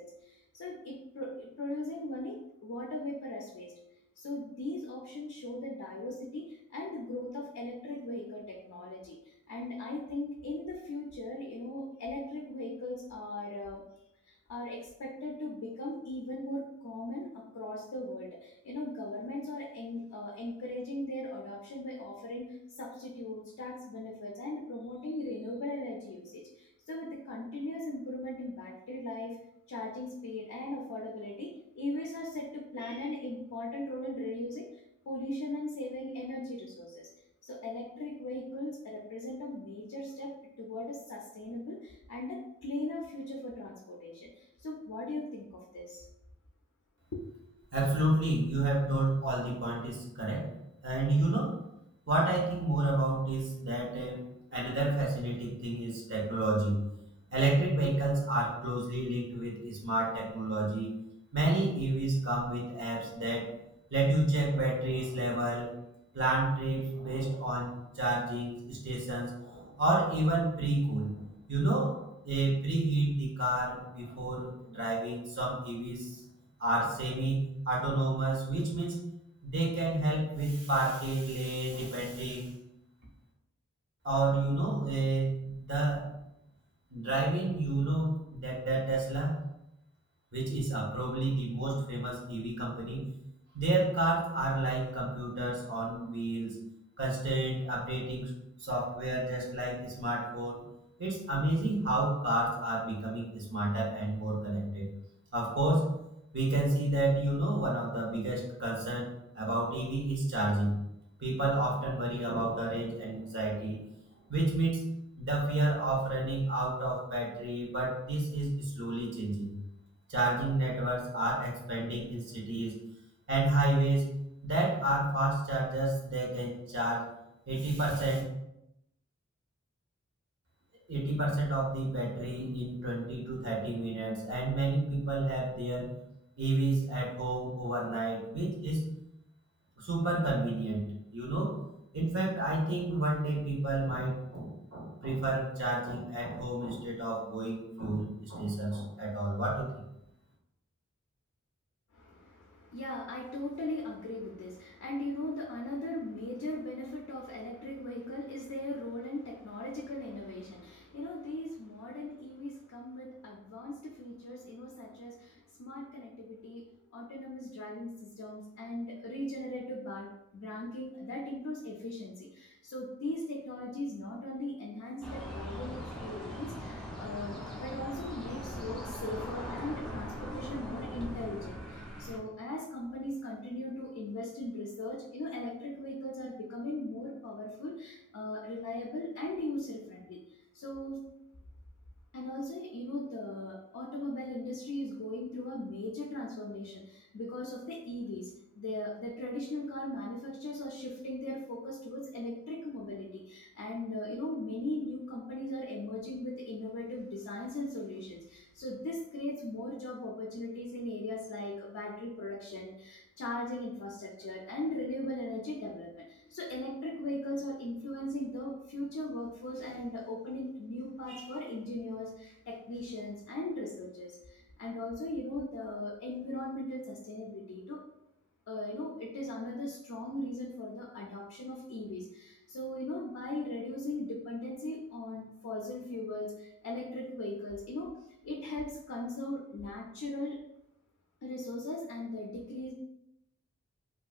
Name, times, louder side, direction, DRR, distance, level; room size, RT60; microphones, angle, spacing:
voice 1, 0.0-3.7 4.2-9.2 9.5-13.8 14.3-29.4 29.7-34.7 35.1-37.1 37.4-40.3 40.6-46.0 47.1-47.2 151.9-166.7 166.9-190.2 190.5-191.0 192.1-227.8 228.5-237.9 238.2-240.4 241.2-242.7, left 1 dB, 90° left, -1 dB, 0.4 m, -39 dB
voice 2, 47.7-50.5 50.8-51.5 52.1-54.2 54.5-56.8 57.3-60.9 61.3-63.5 63.9-65.7 66.1-71.2 71.5-71.9 72.2-76.2 76.6-78.9 79.4-82.5 84.0-86.1 86.9-89.4 90.3-93.0 93.5-96.6 97.0-98.3 98.6-100.6 101.0-104.9 105.3-105.9 106.3-109.1 109.3-110.7 111.2-113.8 114.3-114.8 115.2-119.5 120.1-122.7 123.3-124.1 124.4-127.1 127.5-128.2 130.9-135.9 136.4-138.9 139.8-140.8 141.1-141.6 141.9-149.7, right 2 dB, 55° right, -3 dB, 0.9 m, -30 dB
sound 1, 175.0-182.2, equal, ahead, 0.5 m, -41 dB
2.8 x 2.7 x 2.3 m, 0.83 s
head